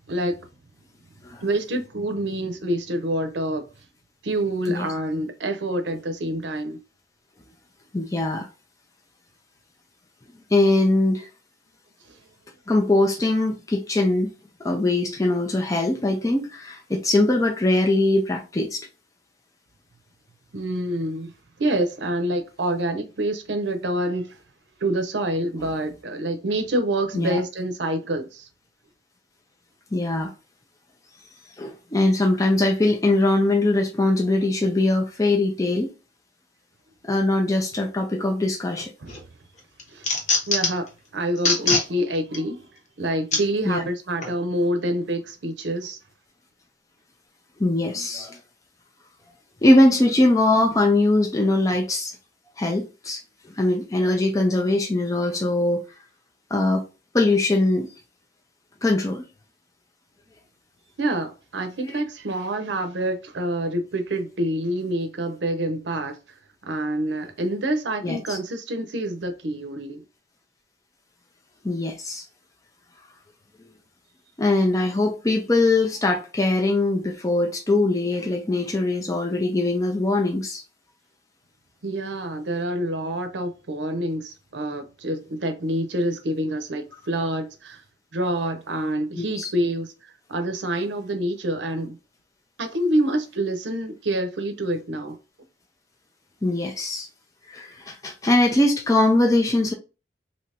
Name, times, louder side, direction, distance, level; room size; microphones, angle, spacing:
voice 1, 0.1-0.4 1.4-3.6 4.2-6.8 12.1-12.2 20.5-21.3 21.6-24.4 24.8-28.5 39.0-39.2 39.9-40.1 40.5-40.9 41.1-42.7 43.0-46.0 61.0-66.2 66.6-70.0 81.8-87.8 88.1-89.9 90.3-92.0 92.6-95.2, right 1 dB, 75° right, 0.7 m, -27 dB
voice 2, 7.9-8.5 10.5-11.3 12.7-14.3 14.6-18.9 27.1-27.4 29.9-30.3 31.6-35.9 37.0-38.9 43.6-43.8 47.6-48.4 49.6-52.2 52.6-53.2 53.6-55.8 56.5-56.8 57.1-57.9 58.8-59.2 61.9-62.0 68.0-68.4 71.6-72.2 74.4-80.6 89.2-89.5 96.4-97.1 97.5-99.7, left 2 dB, 20° left, 0.5 m, -21 dB
sound 1, 38.8-39.2 39.6-40.9 41.4-41.9 42.3-42.4 43.3-43.4 44.2-44.3, left 3 dB, 40° left, 0.9 m, -22 dB
3.3 x 2.9 x 2.7 m
head